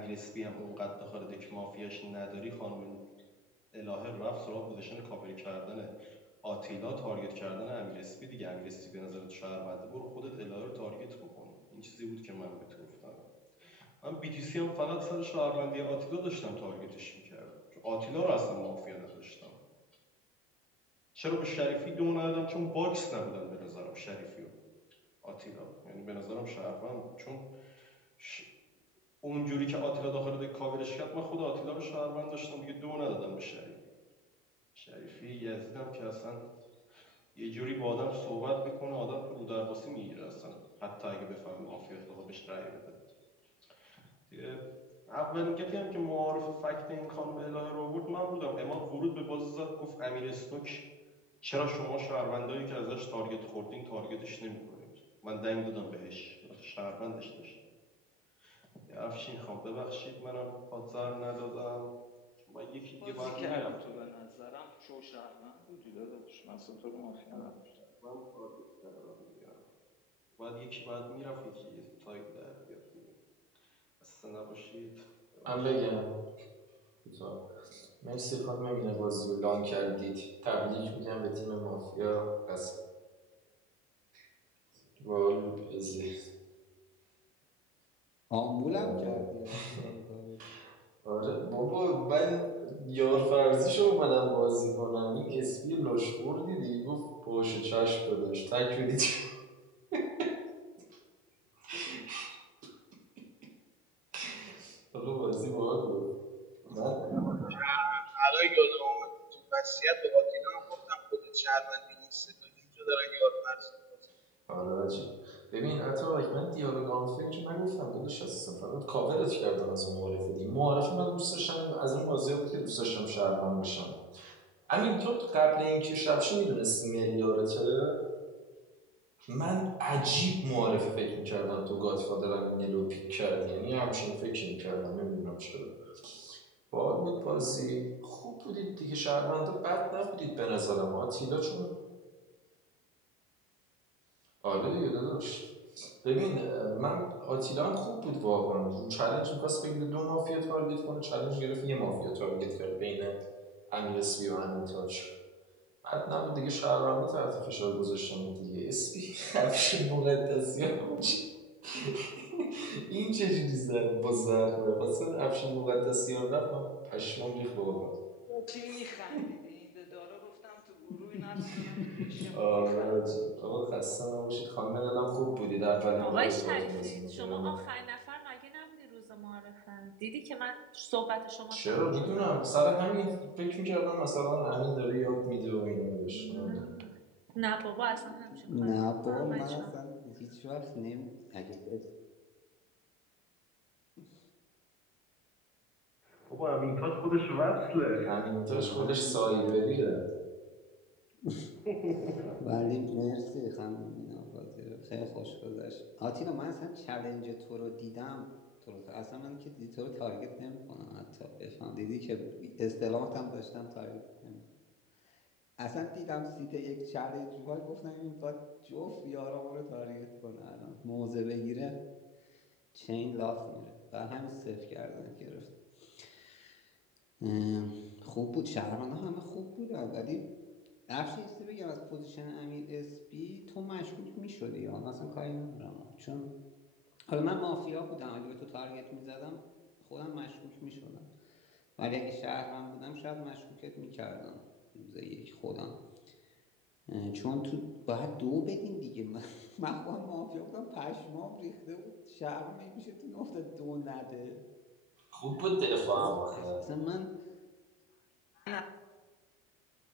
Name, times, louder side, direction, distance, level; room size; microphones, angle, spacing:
voice 1, 0.0-3.0 3.7-6.2 6.4-11.1 11.4-13.2 13.6-19.5 21.1-24.5 25.2-28.4 29.2-33.7 34.8-36.4 36.9-40.5 40.8-42.8 43.8-44.0 44.3-44.6 45.1-50.8 51.4-54.9 55.2-57.5 58.4-58.6 58.9-61.9 62.5-63.7 67.3-67.4 68.0-68.6 68.8-69.1 69.4-69.5 70.4-73.0 74.0-75.0 75.6-75.7 196.0-198.3 201.7-202.4, equal, 5° left, 2.7 m, -38 dB
voice 2, 63.0-67.7 168.3-173.1 173.5-174.0 258.3-258.6, left 8 dB, 60° left, 0.8 m, -45 dB
voice 3, 75.5-76.0 77.1-82.7 85.0-86.3 88.7-89.9 90.4-90.7 91.0-99.3 99.9-100.4 101.7-102.4 104.1-106.1 106.7-107.0 110.7-110.8 114.5-124.3 124.7-128.0 129.2-135.7 136.0-136.4 136.7-141.7 144.4-145.5 145.8-153.1 153.7-155.1 155.8-161.3 161.6-167.9 169.1-169.2 171.5-171.7 172.0-172.1 172.3-177.5 181.5-186.7 198.1-200.0 255.1-256.6, right 3 dB, 50° right, 2.0 m, -32 dB
voice 4, 88.3-90.4 171.1-171.4 171.8-172.3 187.9-188.0 188.3-191.8 194.0-194.1 198.5-199.2 201.2-201.5 202.4-208.2 208.7-211.0 211.4-214.4 215.6-218.4 218.6-221.7 222.7-223.7 223.9-225.5 225.8-226.6 227.2-230.2 230.9-236.3 237.1-239.4 239.9-241.0 241.8-244.3 244.7-245.7 246.9-254.4 255.9-257.1, left 5 dB, 40° left, 1.0 m, -39 dB
voice 5, 107.1-109.1 109.5-110.6 110.9-111.0 111.3-111.8 112.1-112.3 112.8-113.7, right 4 dB, 15° right, 0.4 m, -29 dB
voice 6, 176.0-183.2 186.1-187.0 187.3-189.8 199.4-199.7, right 9 dB, 75° right, 0.8 m, -39 dB
11.5 x 5.7 x 3.5 m
supercardioid pair, 115°, 18 cm